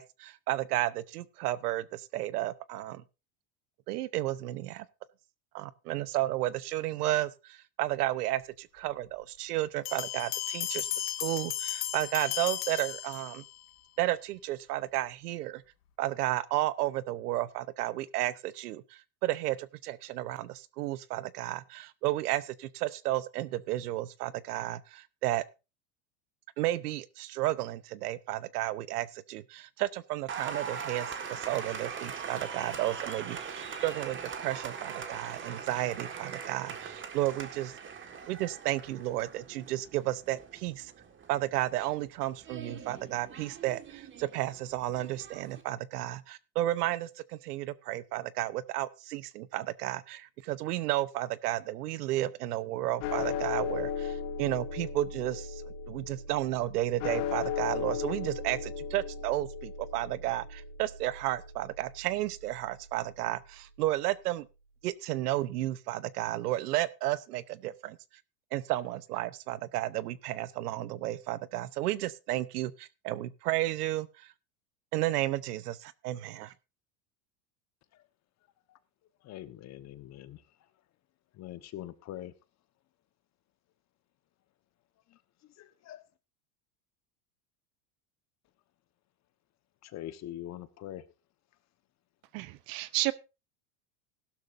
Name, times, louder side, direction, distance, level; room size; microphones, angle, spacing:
voice 1, 0.0-3.0 3.9-4.9 5.5-10.9 11.2-13.4 14.0-15.6 16.0-25.4 26.6-37.7 38.3-40.9 41.3-64.5 64.8-68.0 68.5-74.3 74.9-76.5, right 15 dB, 80° right, 0.9 m, -32 dB
sound 1, 9.9-13.6, left 13 dB, 85° left, 1.7 m, -35 dB
Applause, 30.3-45.6, right 6 dB, 25° right, 1.7 m, -41 dB
sound 2, 53.0-63.4, left 7 dB, 65° left, 2.3 m, -37 dB
voice 2, 79.2-80.4 81.3-82.3 85.1-85.2 85.6-86.1 89.8-91.0, left 12 dB, 35° left, 1.2 m, -43 dB
voice 3, 92.3-93.1, right 19 dB, 50° right, 0.8 m, -31 dB
16.0 x 12.0 x 2.6 m
supercardioid pair, 120°, 45 cm